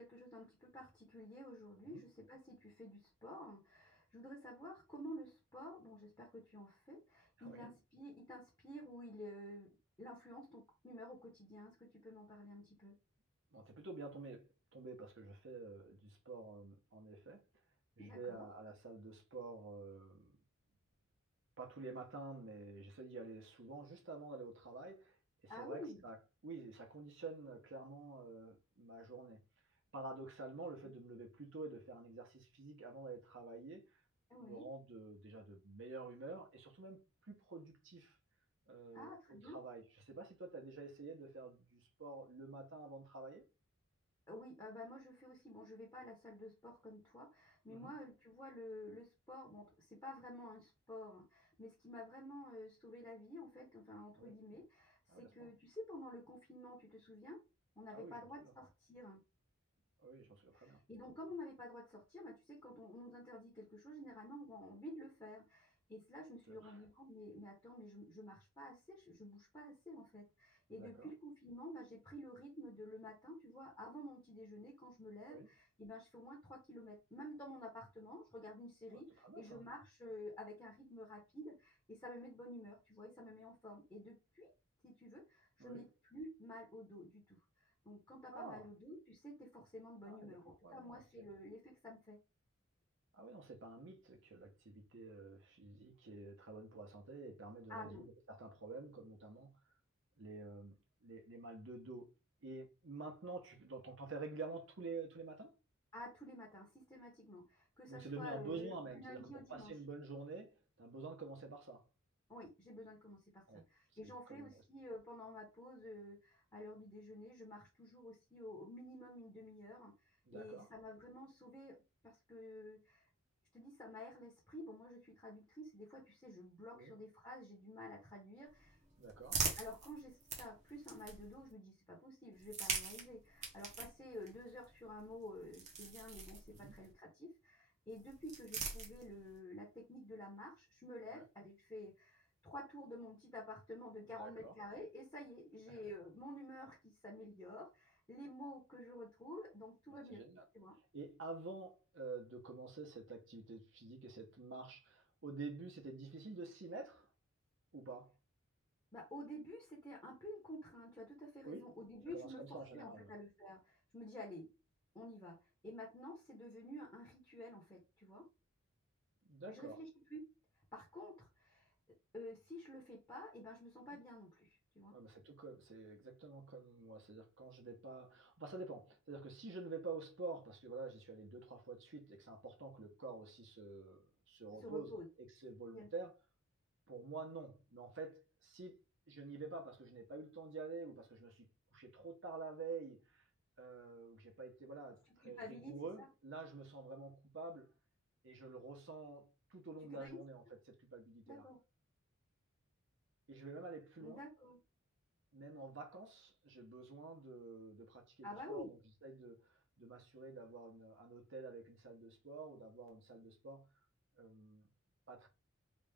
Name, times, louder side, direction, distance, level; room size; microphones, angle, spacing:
voice 1, 0.0-9.7 10.0-12.9 18.0-18.5 25.5-26.0 34.3-34.6 38.9-39.6 44.3-57.4 57.8-59.2 60.6-84.5 84.8-87.4 87.8-92.2 97.7-98.0 105.9-109.7 112.3-113.4 113.7-121.8 122.0-123.0 123.5-128.8 129.6-150.2 150.5-150.8 158.9-164.5 164.9-165.4 165.6-168.2 169.5-170.3 170.7-171.7 172.1-175.0 184.6-185.0 185.7-185.9 195.2-196.1 199.9-200.2 201.3-201.6 204.0-204.6 208.2-208.7, left 1 dB, 15° left, 1.0 m, -51 dB
voice 2, 7.4-7.7 13.5-17.4 18.0-20.4 21.6-25.2 25.4-26.2 26.4-29.4 29.9-34.0 34.4-37.0 37.3-38.2 38.7-43.4 47.7-47.9 54.2-54.4 55.1-55.5 57.9-58.5 60.0-60.8 66.5-66.7 70.7-71.1 75.3-75.5 78.9-79.6 85.6-85.8 88.3-88.7 90.0-91.0 93.1-99.5 100.2-102.1 102.4-105.5 107.9-111.9 113.5-113.6 114.0-114.5 120.3-120.7 126.7-126.9 129.0-129.4 136.5-136.7 141.1-141.3 144.0-144.5 145.7-145.8 150.1-150.4 150.9-157.1 157.7-158.1 161.4-161.7 162.1-163.1 169.2-169.8 173.9-174.0 174.9-186.2 186.9-188.8 189.1-193.2 193.6-197.7 198.2-201.4 203.3-204.2 205.3-213.7 214.2-214.6 215.1-215.3, right 3 dB, 60° right, 1.0 m, -49 dB
sound 1, 128.5-131.5 132.3-136.9 137.9-139.4, right 4 dB, 35° right, 0.9 m, -44 dB
3.0 x 2.5 x 3.5 m
head